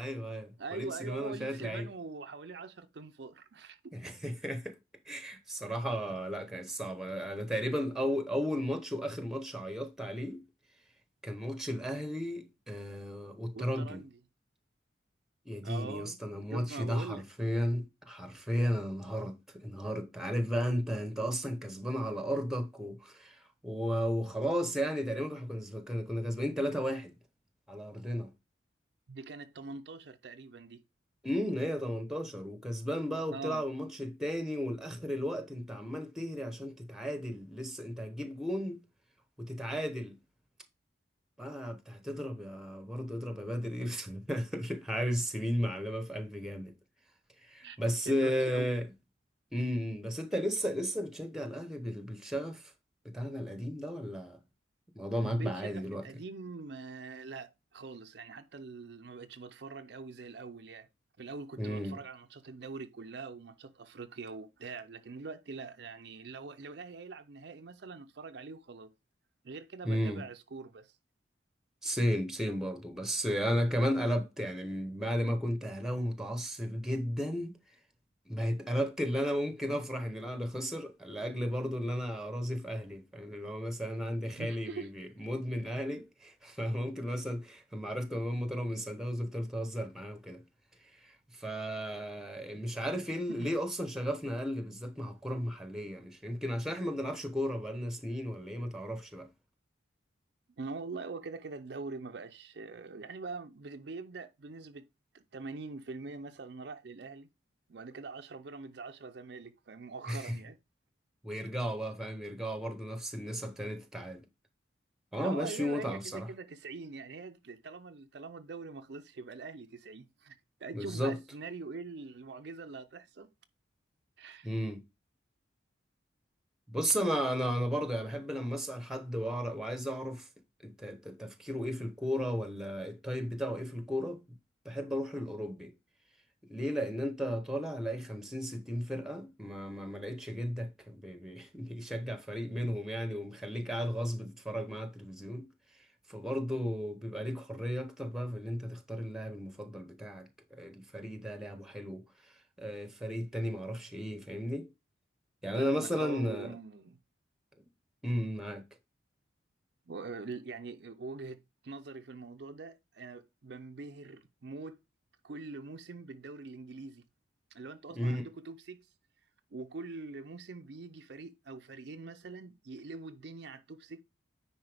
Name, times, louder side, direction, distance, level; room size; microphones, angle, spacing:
voice 1, 0.0-1.9 3.9-4.7 5.1-10.4 11.2-14.0 15.5-27.1 27.7-28.3 31.2-38.8 39.4-40.1 41.4-46.7 47.4-48.9 49.5-52.7 53.0-54.4 54.9-56.1 61.6-62.0 69.8-70.2 71.8-77.6 78.3-90.4 91.0-99.3 110.1-110.4 111.2-114.2 115.1-116.3 120.7-121.2 124.4-124.8 126.7-130.3 130.6-134.2 134.6-135.7 136.5-145.5 146.1-150.3 150.6-152.0 152.6-154.7 155.4-156.5 158.0-158.6 168.0-168.2, equal, 5° right, 0.9 m, -34 dB
voice 2, 0.6-3.9 13.5-14.2 15.6-16.2 16.5-17.2 29.1-30.8 33.3-33.7 47.6-47.8 48.1-48.7 55.2-60.9 61.2-68.9 69.4-70.9 84.3-84.9 93.3-93.5 100.6-104.9 105.1-107.3 107.7-110.6 115.2-123.3 124.2-124.5 142.6-142.7 155.5-157.0 159.9-164.8 165.2-167.0 167.5-168.9 169.5-174.0, right 4 dB, 60° right, 0.5 m, -43 dB
9.5 x 4.3 x 3.4 m
head